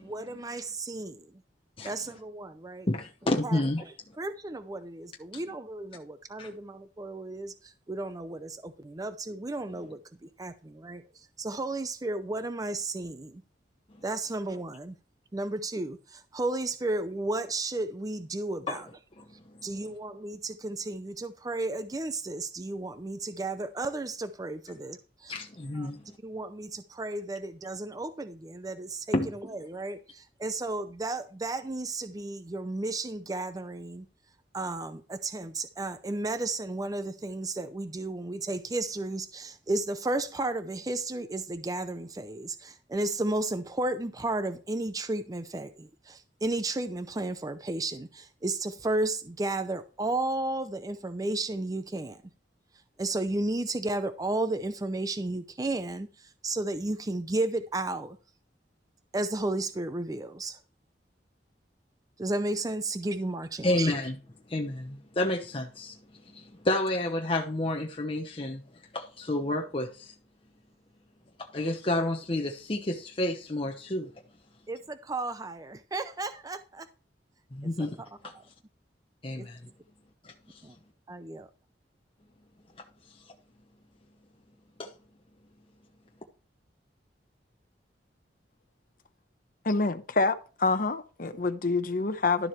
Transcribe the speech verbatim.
what am I seeing? That's number one, right? We have mm-hmm. a description of what it is, but we don't really know what kind of demonic portal it is. We don't know what it's opening up to. We don't know what could be happening, right? So Holy Spirit, what am I seeing? That's number one. Number two, Holy Spirit, what should we do about it? Do you want me to continue to pray against this? Do you want me to gather others to pray for this? Mm-hmm. Um, do you want me to pray that it doesn't open again, that it's taken away, right? And so that that needs to be your mission gathering um, attempt. Uh, in medicine, one of the things that we do when we take histories is the first part of a history is the gathering phase. And it's the most important part of any treatment phase. Any treatment plan for a patient is to first gather all the information you can. And so you need to gather all the information you can so that you can give it out as the Holy Spirit reveals. Does that make sense? To give you marching orders. Amen. Amen. That makes sense. That way I would have more information to work with. I guess God wants me to seek his face more too. It's a call higher. It's a call higher. Amen. I yield. Amen. Cap, uh-huh. What, did you have a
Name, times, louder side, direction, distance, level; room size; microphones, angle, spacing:
voice 1, 0.0-1.3 1.8-2.9 3.4-13.4 14.0-15.0 15.3-18.9 19.6-25.4 25.7-25.9 26.2-34.1 34.5-52.2 53.0-58.2 59.1-60.6 62.2-63.9 74.7-76.9 77.8-77.9 78.2-78.4 79.4-79.5 80.6-80.7 81.1-81.5, right 2 dB, 20° right, 0.5 m, -33 dB
voice 2, 2.9-3.8 6.4-6.5 18.7-18.8 25.3-26.0 29.1-29.3 63.6-64.1 64.5-66.0 66.3-68.6 68.9-70.1 71.5-74.1 77.5-78.0 78.2-78.3 79.2-79.6 80.2-80.3 84.8-84.9, left 1 dB, 30° left, 0.9 m, -30 dB
voice 3, 89.7-92.5, left 3 dB, 50° left, 1.0 m, -27 dB
12.0 x 7.2 x 3.1 m
head